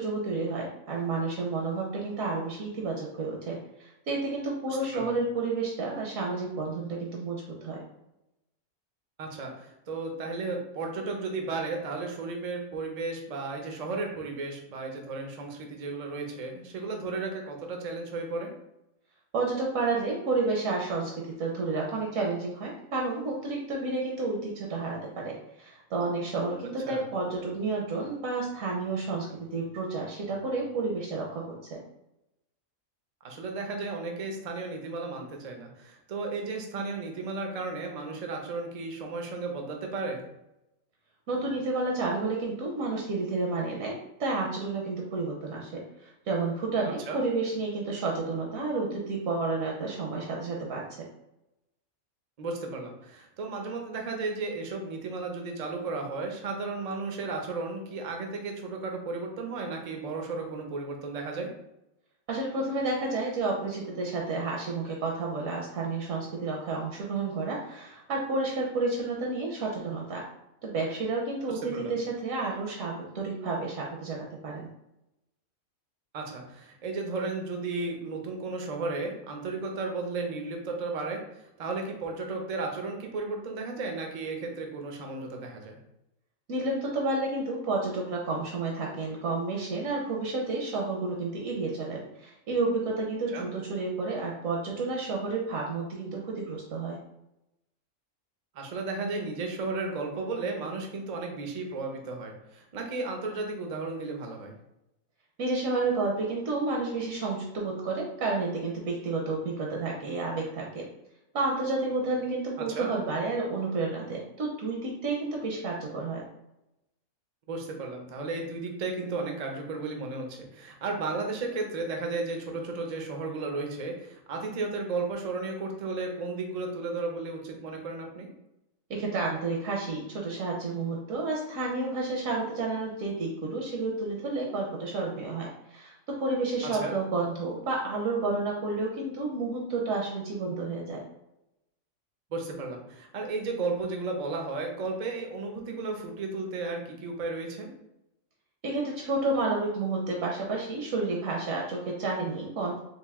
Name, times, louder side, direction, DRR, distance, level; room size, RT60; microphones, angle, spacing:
voice 1, 0.0-7.8 19.3-31.8 41.3-50.8 62.3-70.3 70.6-74.7 86.5-97.0 105.4-110.8 111.3-116.3 128.9-141.0 148.6-152.8, right 3 dB, 75° right, -2 dB, 1.1 m, -31 dB
voice 2, 4.7-5.2 9.2-18.5 26.9-27.1 33.2-40.3 46.8-47.2 52.4-61.5 71.5-72.0 76.1-85.8 93.3-93.5 98.5-104.5 112.6-112.9 117.5-128.3 136.7-136.9 142.3-147.7, right 3 dB, 55° right, 2 dB, 0.4 m, -34 dB
3.4 x 2.5 x 3.5 m, 0.87 s
omnidirectional pair, 1.4 m